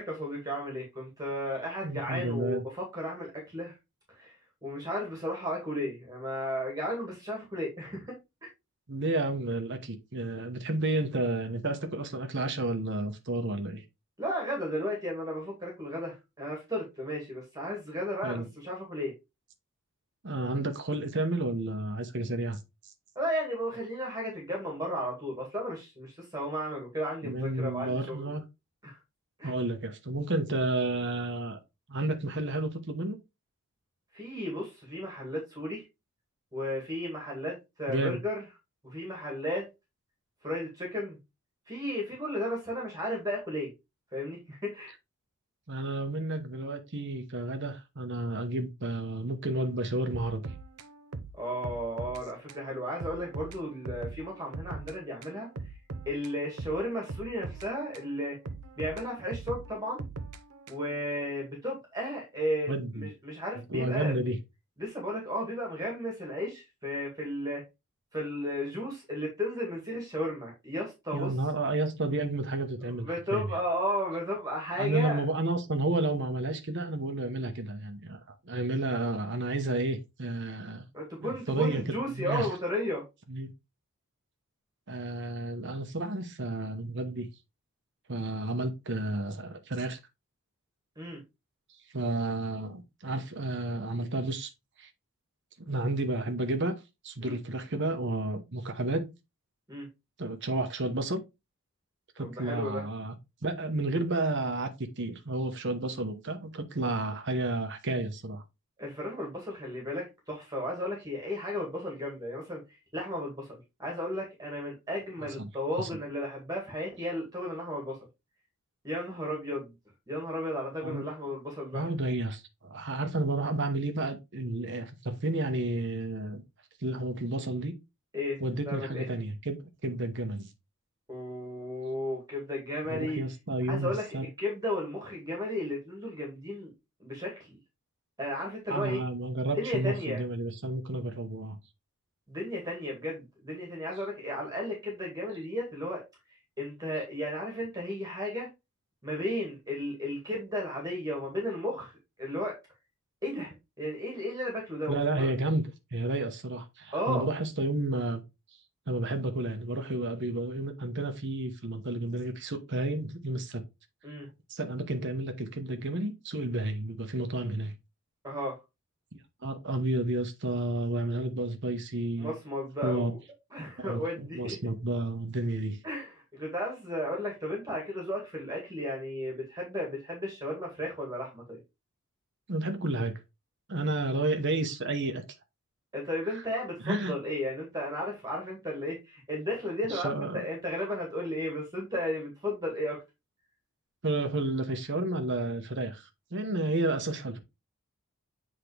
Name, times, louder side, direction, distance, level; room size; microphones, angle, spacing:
voice 1, 0.0-3.7 4.2-4.4 4.6-8.2 14.2-19.1 23.2-28.4 28.8-29.0 29.4-29.5 34.1-35.8 36.5-38.4 38.8-39.7 40.4-41.2 41.7-43.7 44.1-44.9 51.3-55.5 56.1-58.4 58.8-60.0 60.7-64.2 64.8-67.6 68.1-71.3 73.0-75.3 80.9-83.0 91.0-91.2 97.2-97.4 99.7-99.9 102.2-102.8 108.8-112.6 112.9-118.0 118.8-119.7 120.1-121.9 128.1-128.4 128.7-129.1 131.1-133.2 133.7-134.1 134.4-136.7 137.0-137.6 138.2-139.0 139.5-140.2 142.3-146.0 146.6-148.5 149.0-152.6 153.2-155.3 156.9-157.2 164.0-164.3 168.2-168.6 172.2-173.2 173.5-174.6 175.8-181.6 185.9-193.0, equal, 15° right, 2.1 m, -34 dB
voice 2, 1.8-2.6 8.9-13.8 18.2-18.5 20.2-22.6 27.2-28.4 29.4-31.6 31.9-33.2 37.9-38.2 45.7-50.4 62.7-63.1 63.7-64.4 71.1-73.6 74.8-78.2 78.4-80.8 81.2-82.5 83.3-83.5 84.9-87.3 88.1-90.0 91.9-94.5 94.8-94.9 95.7-96.7 97.0-99.1 100.2-101.2 102.2-103.2 103.4-104.7 105.0-108.4 115.2-115.5 115.8-115.9 120.8-121.0 121.7-126.4 126.8-127.7 128.4-130.5 132.9-134.3 138.7-141.6 154.9-158.2 158.9-163.6 164.5-167.7 169.4-172.3 172.8-173.1 173.8-175.8 182.5-183.1 183.7-185.2 186.3-186.4 186.8-187.1 189.9-190.5 194.0-197.4, right 2 dB, 55° right, 1.1 m, -31 dB
sound 1, 50.1-52.2 52.5-52.6 53.0-55.0 55.2-58.1 58.5-61.0, right 3 dB, 90° right, 0.7 m, -41 dB
7.9 x 3.8 x 3.4 m
head